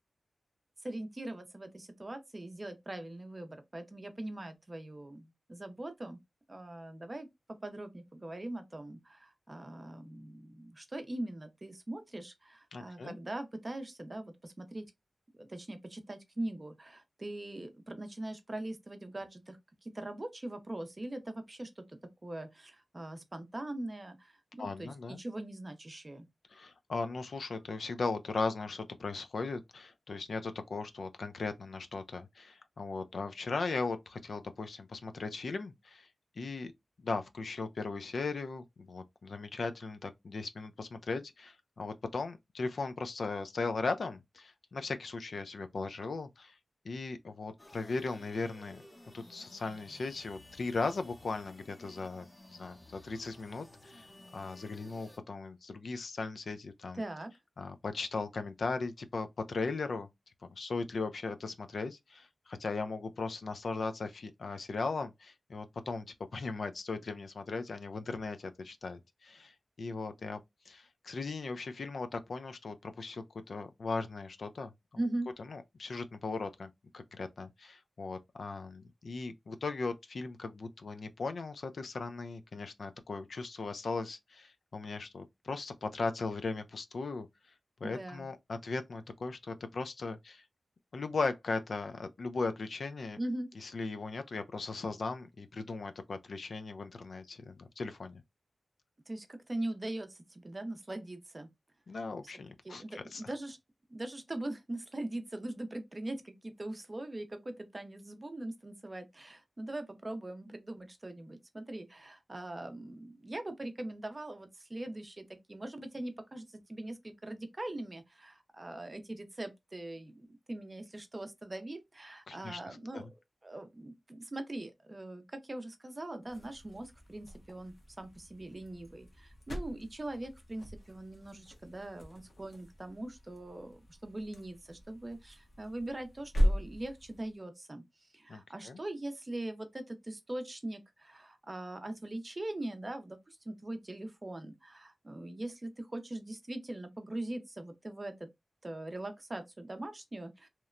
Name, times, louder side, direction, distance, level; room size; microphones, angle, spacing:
voice 1, 0.8-6.2 6.5-14.9 15.4-26.3 56.9-57.3 75.0-75.3 87.8-88.3 93.2-93.5 99.1-101.5 102.2-102.3 102.6-103.6 103.9-123.1 123.4-137.8 138.1-148.3 148.6-150.5, right 1 dB, 30° right, 0.5 m, -41 dB
voice 2, 12.7-13.2 24.6-25.2 26.5-36.1 36.4-36.7 37.0-46.5 46.8-48.8 49.1-54.1 54.3-57.0 57.6-60.1 60.5-66.1 66.3-70.4 70.7-74.7 75.5-87.3 87.8-90.4 90.9-93.2 93.6-98.2 101.9-103.2 122.3-122.6 122.9-123.1 138.3-138.8, left 3 dB, 75° left, 0.3 m, -38 dB
sound 1, 47.6-55.2, left 1 dB, 25° left, 0.6 m, -55 dB
sound 2, 126.2-137.4, equal, 60° left, 0.8 m, -38 dB
2.9 x 2.1 x 2.4 m
wide cardioid pair, 85°, 0 cm